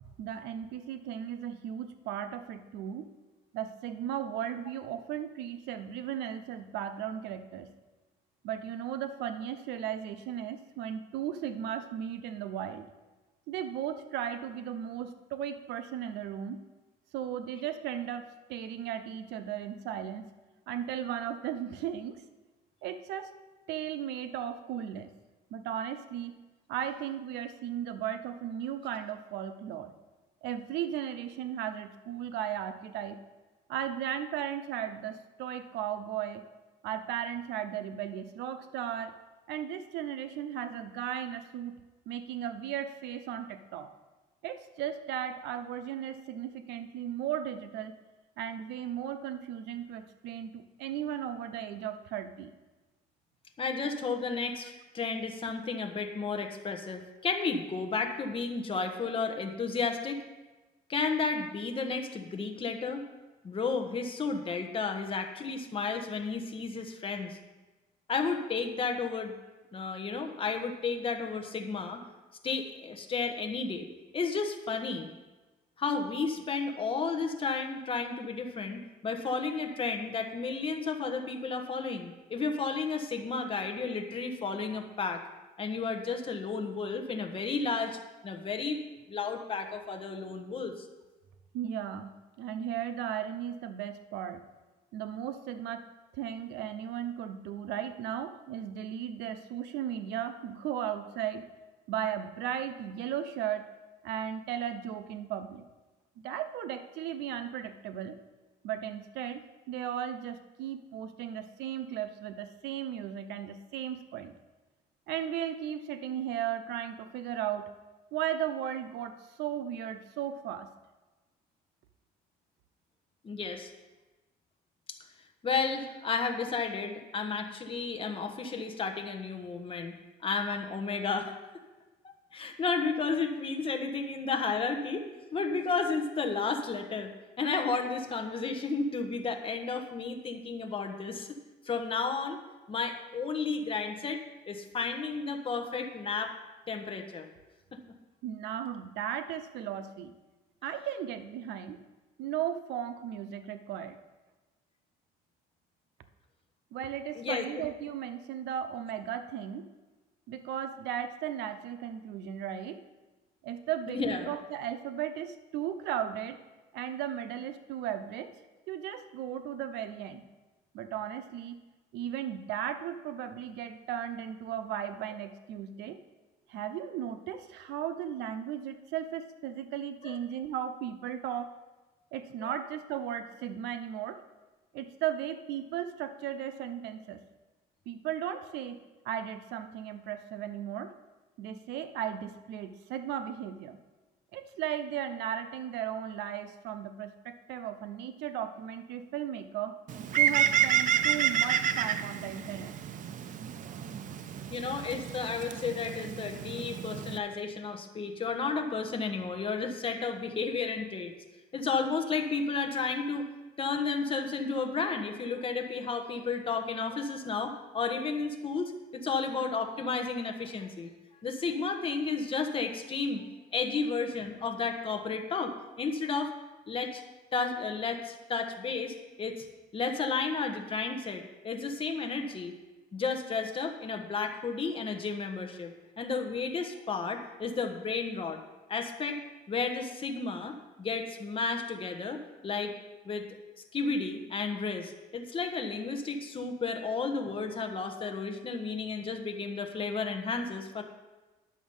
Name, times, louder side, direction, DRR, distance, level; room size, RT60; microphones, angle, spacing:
voice 1, 0.2-3.1 3.5-7.7 8.4-12.9 13.5-16.6 17.1-20.3 20.7-22.2 22.8-23.3 23.7-25.1 25.5-26.4 26.7-29.9 30.4-33.2 33.7-36.5 36.8-39.2 39.5-41.8 42.1-43.9 44.4-47.9 48.4-52.5 91.5-94.5 94.9-95.9 96.1-101.4 101.9-103.7 104.0-105.6 106.2-108.2 108.6-114.3 115.1-117.7 118.1-120.7 145.8-145.9 148.2-150.1 150.6-151.8 152.2-154.0 156.7-159.7 160.3-162.8 163.4-166.4 166.7-168.3 168.7-170.2 170.7-171.6 171.9-176.0 176.5-181.5 182.1-184.2 184.7-187.2 187.9-188.8 189.0-190.9 191.4-193.8 194.3-199.8 200.2-202.8, right 10 dB, 85° right, 10 dB, 0.8 m, -36 dB
voice 2, 53.6-60.2 60.9-63.1 63.4-67.4 68.1-69.3 69.7-72.0 72.4-73.9 74.1-75.1 75.8-85.2 85.6-88.8 89.1-90.9 123.2-123.7 124.9-125.0 125.4-129.9 130.2-131.4 132.0-135.0 135.3-137.1 137.4-141.3 141.6-142.4 142.7-146.3 146.7-147.3 147.7-147.8 157.2-157.6 163.9-164.3 180.0-180.1 182.4-182.5 204.5-211.1 211.5-213.3 213.6-220.9 221.2-223.2 223.5-226.3 226.7-227.0 227.3-229.4 229.7-232.5 232.9-238.4 238.7-239.2 239.5-242.7 243.0-243.2 243.7-250.8, left 4 dB, 30° left, 5 dB, 1.3 m, -32 dB
Bird, 199.9-207.2, right 10 dB, 50° right, 0.6 m, -29 dB
11.0 x 7.2 x 5.5 m, 1.2 s
cardioid pair, 110°, 17 cm